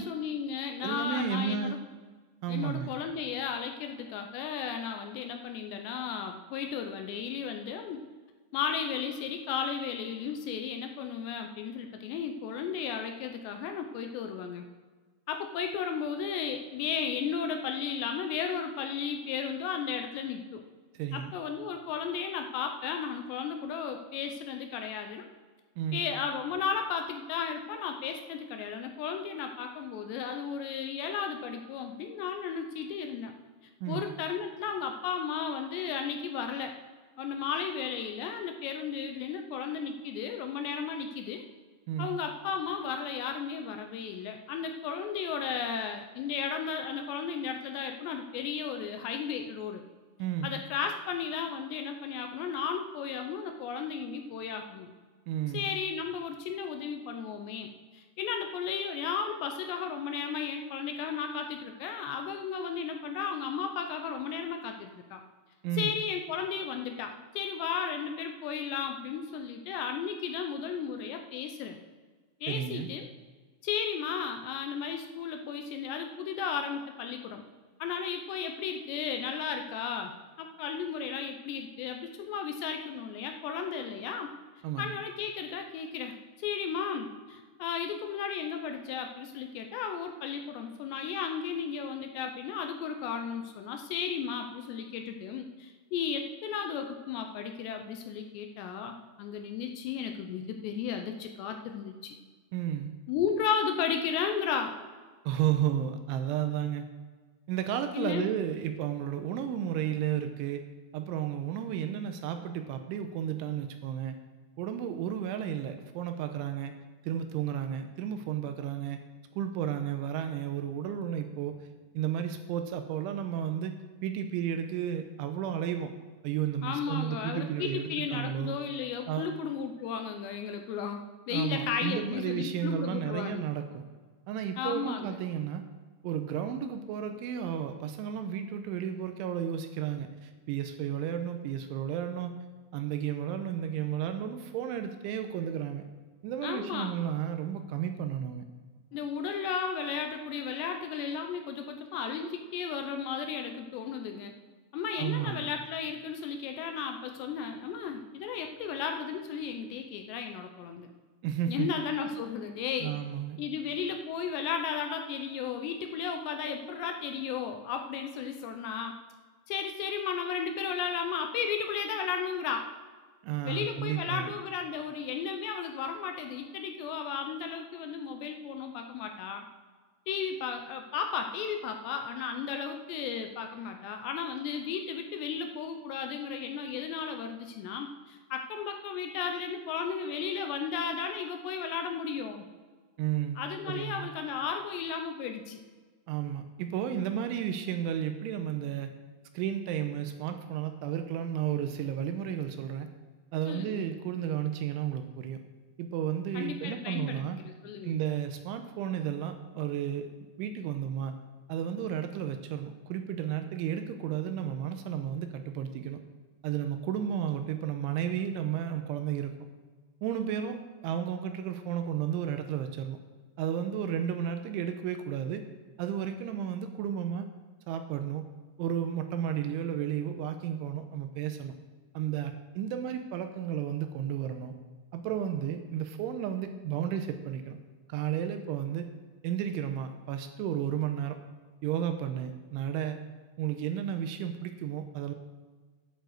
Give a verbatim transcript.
சொன்னீங்க. நான் எல்லாமே நான் என்ன என்னோட என்னோட ஆமாங்க. குழந்தைய அழைக்கிறதுக்காக நான் வந்து என்ன பண்ணியிருந்தேன்னா, போயிட்டு வருவேன். டெய்லி வந்து மாலை வேளையும் சரி, காலை வேளையிலயும் சரி என்ன பண்ணுவேன் அப்படின்னு சொல்லி பார்த்தீங்கன்னா, என் குழந்தைய அழைக்கிறதுக்காக நான் போயிட்டு வருவேங்க. அப்ப போயிட்டு வரும்போது, வே என்னோட பள்ளி இல்லாம வேறொரு பள்ளி பேருந்தும் அந்த இடத்துல நிக்கும். சரிங்க. அப்ப வந்து ஒரு குழந்தைய நான் பார்ப்பேன். நான் குழந்தை கூட பேசுனது கிடையாது. பே ம். அ ரொம்ப நாளா பார்த்துக்கிட்டு தான் இருப்பேன். நான் பேசினது கிடையாது. அந்த குழந்தைய நான் பார்க்கும்போது, அது ஒரு ஏழாவது படிக்கும் அப்படின்னு நான் நினச்சிட்டு இருந்தேன். ஒரு ம். தருணத்தில அவங்க அப்பா, அம்மா வந்து அன்னைக்கு வரல. அந்த மாலை வேளையில அந்த பேருந்துலேருந்து குழந்தை நிக்குது. ரொம்ப நேரமா நிக்குது. ம். அவங்க அப்பா, அம்மா வரல. யாருமே வரவே இல்ல. அந்த குழந்தையோட இந்த இடம் தான் அந்த குழந்தை இந்த இடத்துல தான் இருக்கணும். அது பெரிய ஒரு ஹைவே ரோடு. அத ம். கிராஸ் பண்ணி தான் வந்து என்ன பண்ணி ஆகணும், நானும் போயாகணும், அந்த குழந்தையுமே போயாகணும். ம். சரி, நம்ம ஒரு சின்ன உதவி பண்ணுவோமே! ஏன்னா அந்த புள்ளையும் நானும் பஸ்ஸுக்காக ரொம்ப நேரமா என் குழந்தைக்காக நான் காத்துட்டு இருக்கேன். அவங்க வந்து என்ன பண்றா, அவங்க அம்மா, அப்பாக்காக ரொம்ப நேரமா காத்துட்டு இருக்கா. ம். சரி, என் குழந்தையும் வந்துட்டா. சரி வா ரெண்டு பேரும் போயிடலாம் அப்படின்னு சொல்லிட்டு, அன்னைக்கு தான் முதல் முறையா பேசுறேன். சரிங்க. பேசிட்டு, "சரிம்மா, அ இந்த மாரி ஸ்கூல்ல போய் சேர்ந்தேன்." அது புதிதா ஆரம்பித்த பள்ளிக்கூடம். அதனால, "இப்போ எப்படி இருக்கு? நல்லா இருக்கா? அப் கல்வி முறைலாம் எப்படி இருக்கு?" அப்படி சும்மா விசாரிக்கணும் இல்லையா? குழந்தை இல்லையா? ஆமாங்க. அதனால கேட்கறதுக்காக கேட்கிறேன். "சரிம்மா, அ இதுக்கு முன்னாடி எங்க படிச்ச?" அப்படின்னு சொல்லி கேட்டா, அவ ஒரு பள்ளிக்கூடம் சொன்னா. "ஏன் அங்கேருந்து இங்க வந்துட்ட?" அப்படின்னா, அதுக்கு ஒரு காரணம் சொன்னா. "சரிம்மா" அப்படின்னு சொல்லி கேட்டுட்டு, "நீ எத்தனாவது வகுப்புமா படிக்கிற?" அப்படி சொல்லி கேட்டா, அங்க நின்னுச்சு எனக்கு மிகப்பெரிய அதிர்ச்சி காத்திருந்துச்சு. ம். மூன்றாவது படிக்கிறேங்கிறா. ஓஹோ! அதான் அதாங்க. இந்த காலத்துல என்ன அது இப்ப அவங்களோட உணவு முறையில இருக்கு. அப்புறம் அவங்க உணவு என்னென்ன சாப்பிட்டு இப்ப அப்படியே உட்காந்துட்டான்னு வச்சுக்கோங்க. உடம்பு ஒரு வேலை இல்ல. ஃபோன பார்க்குறாங்க, திரும்ப தூங்குறாங்க, திரும்ப ஃபோன் பார்க்குறாங்க, ஸ்கூல் போறாங்க, வராங்க. ஒரு உடல் உழைப்போ, இந்த மாரி ஸ்போர்ட்ஸ் அப்போலாம் நம்ம வந்து பிடி பீரியடுக்கு அவ்ளோ அலைவோம். ஐயோ! இந்த மிஸ் வந்து ஆமாங்க. இந்த பிடி ஒரு பீரியட் பிடி பீரியட் எடுத்துட்டாங்களோ! நடக்குதோ இல்லையோ, ஆ புல்லு புடுங்க விட்டுருவாங்கங்க எங்களுக்கெல்லாம். வெயில்ல ஆமா. காய் இந்த அப்படின்னு மாரி சொல்லி புல்லு புடுங்க விஷயங்கள்லாம் நெறைய விட்டுருவாங்க. நடக்கும். ஆனா, இப்போலாம் ஆமாங்க. பார்த்தீங்கன்னா, ஒரு கிரவுண்டுக்கு போறக்கே அ பசங்கள்லாம் வீட்ட விட்டு வெளிய போறக்கே அவ்வளோ யோசிக்கிறாங்க. பி எஸ் ஃபைவ் விளையாடணும், பி எஸ் ஃபோர் விளையாடணும், அந்த கேம் விளையாடணும், இந்த கேம் விளையாடணும்னு ஃபோன எடுத்துட்டே உட்காந்துக்கிறாங்க. இந்த மாரி ஆமா. விஷயங்கள்லாம் ரொம்ப கம்மி பண்ணணுங்க. இந்த உடல்ல விளையாடக்கூடிய விளையாட்டுகள் எல்லாமே கொஞ்சம் கொஞ்சமா அழிஞ்சுக்கிட்டே வர்ற மாதிரி எனக்கு தோணுதுங்க. அம்மா என்னென்ன ஆமாங்க. விளையாட்டுலாம் இருக்குன்னு சொல்லி கேட்டா, நான் அப்ப சொன்னேன். அம்மா இதெல்லாம் எப்படி விளையாடுறதுன்னு சொல்லி என்கிட்டயே கேட்கிறா என்னோட குழந்தை. என்னதான் நான் சொல்றது? டேய்! ஆமாங்க. இது வெளியில போய் விளையாண்டா தான்டா தெரியும். வீட்டுக்குள்ளேயே உட்காந்தா எப்புட்றா தெரியும்? அப்படின்னு சொல்லி சொன்னா. சரி, சரிம்மா நம்ம ரெண்டு பேரும் விளையாடலாமா? அப்பயும் வீட்டுக்குள்ளேயே தான் விளையாடணுங்கிறா. ஆ வெளியில போய் கண்டிப்பாங்க. விளையாடணுங்கிற அந்த ஒரு எண்ணமே அவளுக்கு வரமாட்டேது. இத்தனைக்கும் அவ அந்த அளவுக்கு வந்து மொபைல் ஃபோனும் பார்க்க மாட்டா. டிவி பா அ பாப்பா, டிவி பாப்பா. ஆனா அந்த அளவுக்கு பார்க்க மாட்டா. ஆனா வந்து வீட்ட விட்டு வெளில போகக்கூடாதுங்கிற எண்ணம் எதனால வந்துச்சுன்னா, அக்கம் பக்கம் வீட்டார்லேருந்து குழந்தைங்க வெளியில வந்தா தானே இவ போய் விளையாட முடியும். ம். அதனாலேயே சரிங்க. அவளுக்கு அந்த ஆர்வம் இல்லாம போயிடுச்சு. ஆமா. இப்போ இந்த மாரி விஷயங்கள் எப்படி நம்ம இந்த ஸ்க்ரீன் டைமு, ஸ்மார்ட் ஃபோனெல்லாம் தவிர்க்கலாம்னு நான் ஒரு சில வழிமுறைகள் சொல்றேன். அத வந்து சொல்லுங்க. கூர்ந்து கவனிச்சீங்கன்னா உங்களுக்கு புரியும். இப்போ வந்து இப்ப கண்டிப்பா என்ன இத பண்ணணும்னா, பயன்படுத்திக்கிறேன். சொல்லுங்க. இந்த ஸ்மார்ட் ஃபோன் இதெல்லாம் ஒரு வீட்டுக்கு வந்தோமா, அத வந்து ஒரு இடத்துல வச்சிரணும். குறிப்பிட்ட நேரத்துக்கு எடுக்கக்கூடாதுன்னு நம்ம மனச நம்ம வந்து கட்டுப்படுத்திக்கணும். அது நம்ம குடும்பம் ஆகட்டும், இப்ப நம்ம மனைவி, நம்ம நம்ம குழந்தைங்க இருக்கோம். மூணு பேரும் அவங்கவங்ககிட்ட இருக்கிற ஃபோன கொண்டு வந்து ஒரு இடத்துல வச்சிரணும். அத வந்து ஒரு ரெண்டு மணி நேரத்துக்கு எடுக்கவே கூடாது. அதுவரைக்கும் நம்ம வந்து குடும்பமா சாப்பிடணும். ஒரு மொட்டை மாடியிலயோ, இல்ல வெளியவோ வாக்கிங் போணும். நம்ம பேசணும். அந்த இந்த மாரி பழக்கங்கள வந்து கொண்டு வரணும். அப்புறம் வந்து இந்த ஃபோன்ல வந்து பவுண்டரி செட் பண்ணிக்கணும். காலையில இப்போ வந்து எந்திரிக்கிறோமா, ஃபர்ஸ்ட்டு ஒரு 1 மணி நேரம் யோகா பண்ணு, நட, உங்களுக்கு என்னென்ன விஷயம் பிடிக்குமோ அதெல்லாம்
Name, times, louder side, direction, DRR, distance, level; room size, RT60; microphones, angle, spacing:
voice 1, 0.0-1.8 2.5-8.0 8.5-14.7 15.3-20.6 21.1-25.3 25.9-33.3 33.9-36.7 37.2-41.4 42.0-49.8 50.4-54.9 55.5-65.2 65.8-71.8 72.4-73.1 73.6-77.4 77.8-80.1 80.4-84.3 84.8-102.1 103.1-104.7 107.9-108.3 126.6-133.4 134.6-135.2 146.4-146.9 148.9-154.3 154.7-160.9 161.5-162.9 163.4-168.9 169.5-172.7 173.4-179.4 180.1-192.5 193.4-195.6 203.5-203.9 206.3-208.0, left 7 dB, 80° left, 5 dB, 2.6 m, -34 dB
voice 2, 0.8-1.8 2.4-2.9 20.9-21.3 25.8-26.1 33.8-34.1 41.9-42.1 50.2-50.6 55.3-55.8 65.6-65.9 72.5-72.9 84.6-84.9 102.5-102.9 105.3-106.8 107.5-110.6 110.9-114.2 114.6-116.7 117.0-119.0 119.4-121.6 121.9-123.7 124.0-125.9 126.2-128.6 129.1-129.3 131.3-133.8 134.3-135.6 136.0-142.3 142.7-145.8 146.2-148.4 155.0-155.5 161.2-161.7 162.8-163.4 173.2-174.3 193.0-193.4 193.7-194.1 196.1-198.9 199.3-202.9 203.3-205.4 205.8-207.4 207.8-210.1 210.4-211.1 211.5-216.0 216.4-219.3 220.0-223.0 223.4-225.4 225.8-227.3 227.7-228.2 228.6-231.6 231.9-234.5 234.9-237.6 237.9-238.9 239.2-241.2 241.6-243.0 243.4-245.1, right 10 dB, 85° right, 7 dB, 3.0 m, -33 dB
10.5 x 8.1 x 6.4 m, 1.4 s
omnidirectional pair, 5.7 m